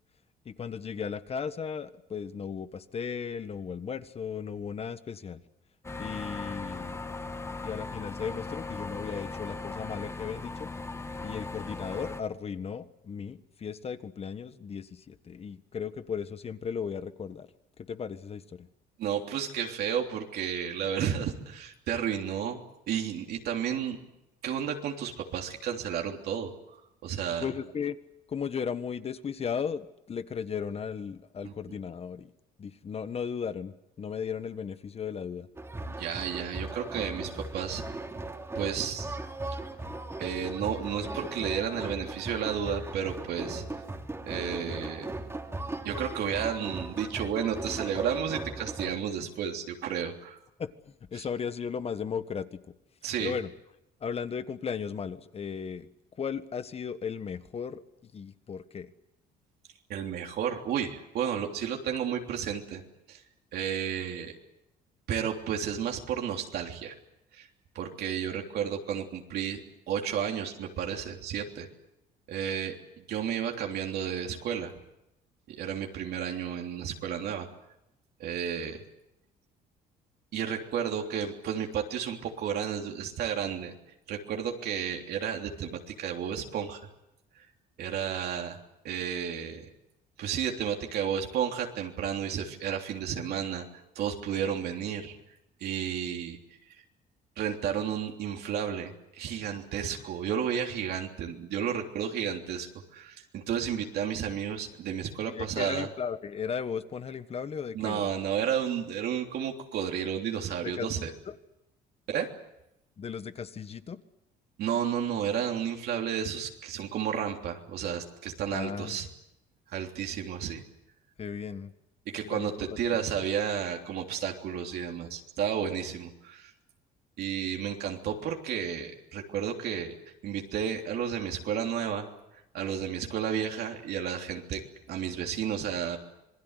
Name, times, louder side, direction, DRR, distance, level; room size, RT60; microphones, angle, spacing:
voice 1, 0.4-5.4 6.0-7.0 7.6-10.7 11.2-17.5 17.9-18.7 27.4-28.0 28.3-32.3 32.6-35.5 50.6-50.7 51.1-52.6 53.2-53.5 54.0-55.9 56.2-58.9 105.3-108.1 110.6-111.3 113.0-114.0 118.5-119.0 121.2-121.7 122.2-122.8, left 6 dB, 35° left, 12 dB, 1.4 m, -36 dB
sound 1, 5.8-12.2, left 3 dB, 15° left, 1.3 m, -38 dB
voice 2, 19.0-22.6 22.9-24.0 24.4-26.5 27.0-27.5 31.4-31.5 35.9-37.8 38.5-39.2 40.2-43.6 44.2-45.1 45.8-50.4 51.1-51.2 53.0-53.3 59.9-62.8 63.1-63.2 63.5-64.3 65.1-66.9 67.3-67.5 67.7-69.6 69.9-71.7 72.3-74.7 75.5-77.5 78.2-78.8 80.3-83.7 84.1-86.8 87.8-88.6 88.8-89.7 90.2-93.6 93.9-95.2 95.6-96.4 97.4-105.9 107.7-111.1 112.1-112.3 114.6-119.1 119.7-120.6 122.1-126.5 127.2-129.9 130.2-132.1 132.5-134.6 134.9-136.0, right 8 dB, 70° right, 2 dB, 3.3 m, -32 dB
sound 2, 35.6-48.9, right 2 dB, 15° right, 3.0 m, -38 dB
26.5 x 20.5 x 8.2 m, 0.86 s
cardioid pair, 110°, 17 cm